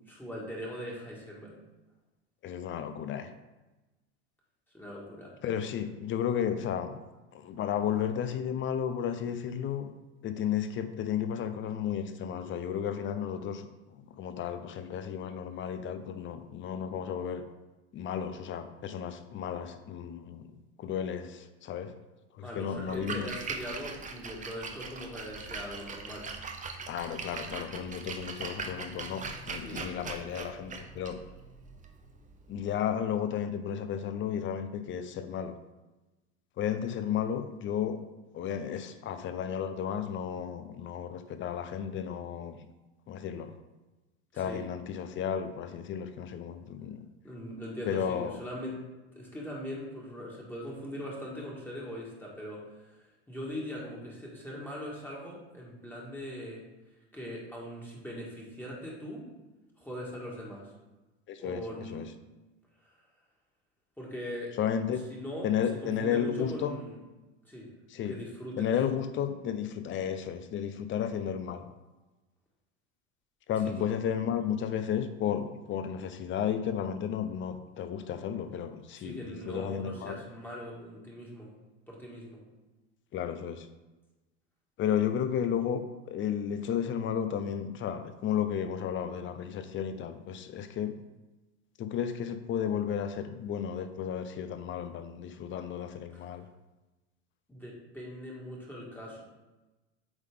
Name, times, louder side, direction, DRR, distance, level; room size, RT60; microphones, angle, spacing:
voice 1, 0.1-1.6 4.7-5.3 22.4-26.3 29.6-29.9 44.3-44.6 47.2-48.8 49.1-56.6 57.1-59.2 59.8-60.7 61.4-62.0 64.0-64.5 65.1-65.5 65.8-67.0 67.5-67.7 68.0-68.7 73.6-73.8 79.0-81.5 81.9-82.4 96.1-96.2 97.5-99.2, equal, 5° left, -4 dB, 1.8 m, -41 dB
voice 2, 2.4-3.3 5.4-7.0 7.3-9.9 10.2-17.4 17.9-20.5 20.8-21.9 22.3-23.3 26.9-31.2 32.5-35.6 36.6-38.0 38.3-42.6 43.1-43.5 44.3-47.0 47.9-48.4 61.3-62.1 64.6-65.0 65.4-66.7 67.9-68.2 68.6-71.7 73.5-80.2 83.1-83.7 84.8-90.9 91.8-96.5, left 8 dB, 35° left, 10 dB, 0.7 m, -33 dB
Splash splatter, 22.8-32.7, right 4 dB, 20° right, 0.7 m, -41 dB
8.1 x 3.7 x 3.7 m, 1.1 s
hypercardioid pair, 95°, 35 cm